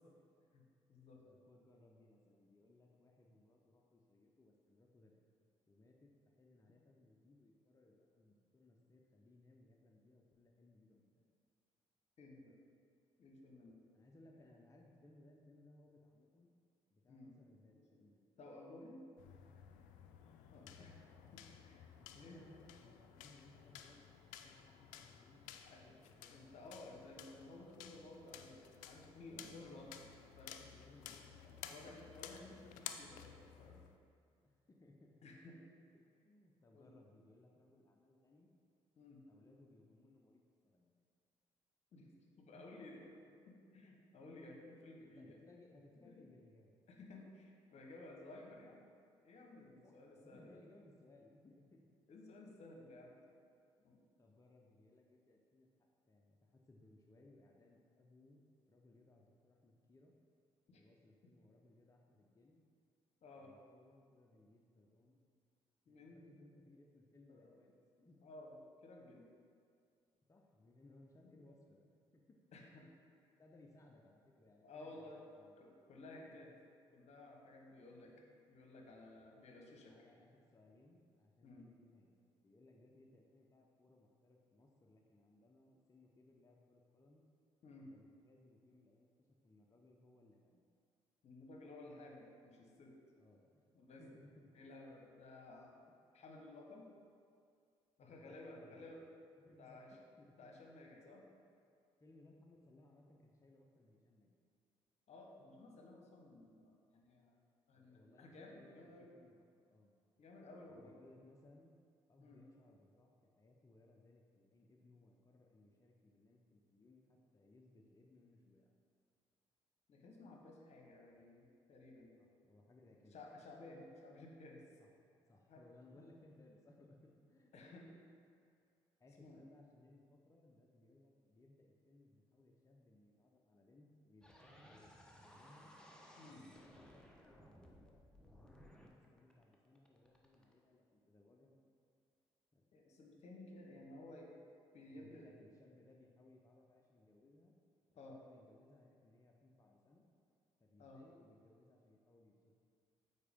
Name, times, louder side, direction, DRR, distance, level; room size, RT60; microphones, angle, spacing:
voice 1, 0.5-1.2 12.2-12.5 13.2-13.8 17.1-17.3 18.4-19.0 20.5-21.0 21.3-21.9 22.2-22.4 25.6-25.9 26.3-29.9 30.4-30.5 31.6-33.8 35.2-35.6 36.7-36.9 39.0-39.2 41.9-42.1 42.4-43.1 43.5-45.4 46.0-46.1 46.9-48.9 49.2-50.6 52.1-53.3 53.8-54.0 60.7-60.8 63.2-63.5 65.9-66.3 67.3-67.6 68.0-69.2 72.5-72.9 74.6-75.2 75.6-76.5 76.9-78.1 78.5-79.9 81.4-81.6 87.6-87.9 91.2-92.9 93.7-94.0 94.5-95.8 96.1-96.9 98.0-99.0 99.6-99.9 100.4-101.2 105.1-107.4 107.7-109.1 110.2-110.9 112.2-112.4 119.9-122.1 123.1-124.6 125.5-125.6 127.5-127.9 129.2-129.4 136.2-136.5 142.7-144.3 144.7-145.3 148.0-148.2 150.8-151.0, left 2 dB, 55° left, 0 dB, 1.1 m, -55 dB
voice 2, 1.2-5.2 5.7-11.2 13.9-16.5 16.9-18.3 20.2-20.9 22.0-26.9 29.3-31.8 34.4-35.2 35.9-38.5 39.3-40.9 45.0-46.7 49.6-51.8 53.8-53.9 54.2-55.7 56.1-60.1 60.7-62.6 63.4-65.2 65.9-68.2 70.3-72.4 73.4-75.7 76.3-76.5 77.7-78.4 79.5-87.3 87.8-89.1 89.4-90.7 93.2-93.6 94.0-94.5 95.9-96.0 98.0-99.1 99.4-100.3 102.0-104.4 107.7-109.9 110.7-111.7 112.1-113.1 113.4-118.7 122.2-123.2 124.8-124.9 125.3-127.5 129.0-134.3 134.6-135.7 136.4-141.6 142.5-142.7 144.9-147.6 148.1-150.1 150.6-152.5, left 2 dB, 25° left, 0 dB, 0.8 m, -65 dB
sound 1, 19.2-33.9, left 9 dB, 75° left, 0.4 m, -55 dB
sound 2, 134.2-140.5, equal, 5° left, 1.1 m, -61 dB
8.2 x 4.5 x 3.6 m, 2.3 s
hypercardioid pair, 50°, 13 cm